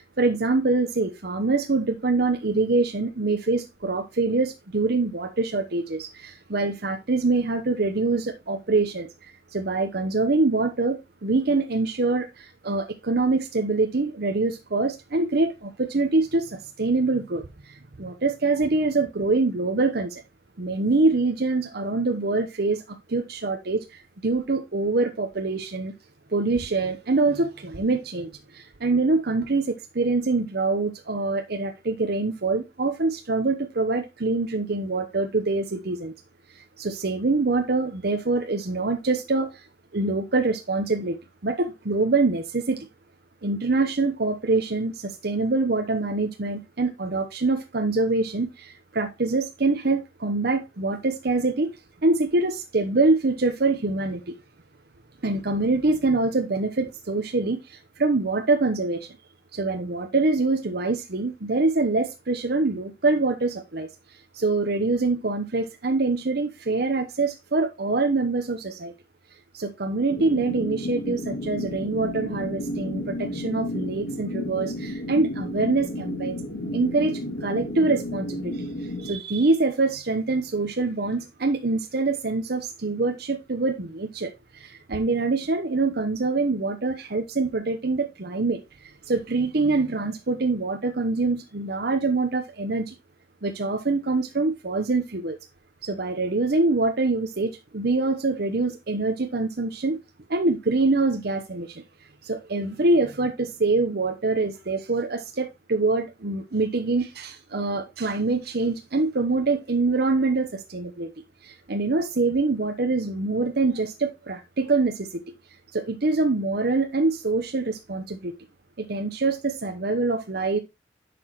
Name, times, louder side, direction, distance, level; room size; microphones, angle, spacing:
voice 1, 0.0-20.2 20.6-25.9 26.3-36.1 36.5-39.6 39.9-41.2 41.4-42.9 43.4-51.7 52.0-54.2 55.2-59.2 59.5-63.9 64.3-68.9 69.5-76.4 76.7-92.9 93.4-95.4 95.8-100.0 100.3-101.8 102.2-111.1 111.4-115.2 115.7-118.3 118.8-120.6, right 3 dB, 55° right, 0.9 m, -25 dB
sound 1, 70.1-79.1, left 1 dB, 70° left, 2.6 m, -32 dB
10.5 x 6.0 x 3.0 m
head